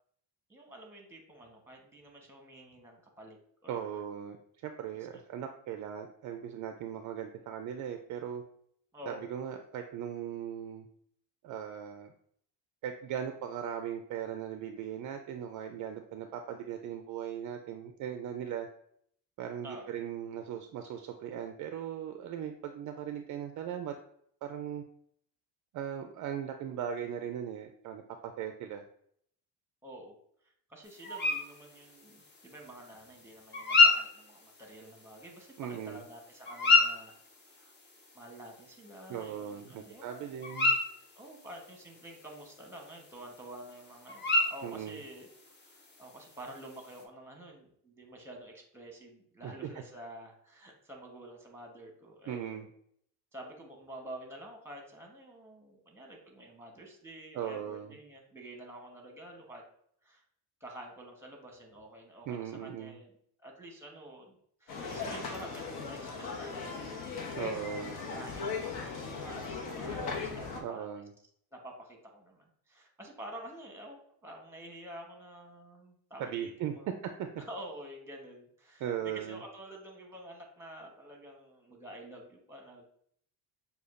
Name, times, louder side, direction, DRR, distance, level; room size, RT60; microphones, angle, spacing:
voice 1, 0.5-3.4 3.6-4.0 4.9-5.1 8.9-9.3 19.6-19.9 29.8-30.2 30.4-37.1 37.5-37.7 38.1-40.5 41.2-45.3 45.6-52.7 53.3-59.6 60.0-60.2 60.6-63.2 63.4-67.1 67.4-68.4 68.9-71.0 71.5-76.9 77.5-82.9, right 1 dB, 5° right, 2 dB, 1.0 m, -49 dB
voice 2, 3.7-8.4 9.1-10.9 11.4-12.1 12.8-18.7 19.4-24.0 24.4-24.8 25.7-28.8 35.6-36.0 39.1-40.8 44.6-45.0 49.4-49.7 52.3-52.7 57.3-57.9 62.3-63.0 67.3-68.0 70.6-71.1 76.2-76.7 77.2-77.3 78.8-79.4, right 9 dB, 50° right, 6 dB, 0.4 m, -38 dB
sound 1, 30.8-47.0, left 3 dB, 25° left, 0.7 m, -32 dB
sound 2, 64.7-70.6, left 4 dB, 65° left, 1.0 m, -38 dB
6.7 x 2.4 x 2.5 m, 0.66 s
cardioid pair, 110°, 41 cm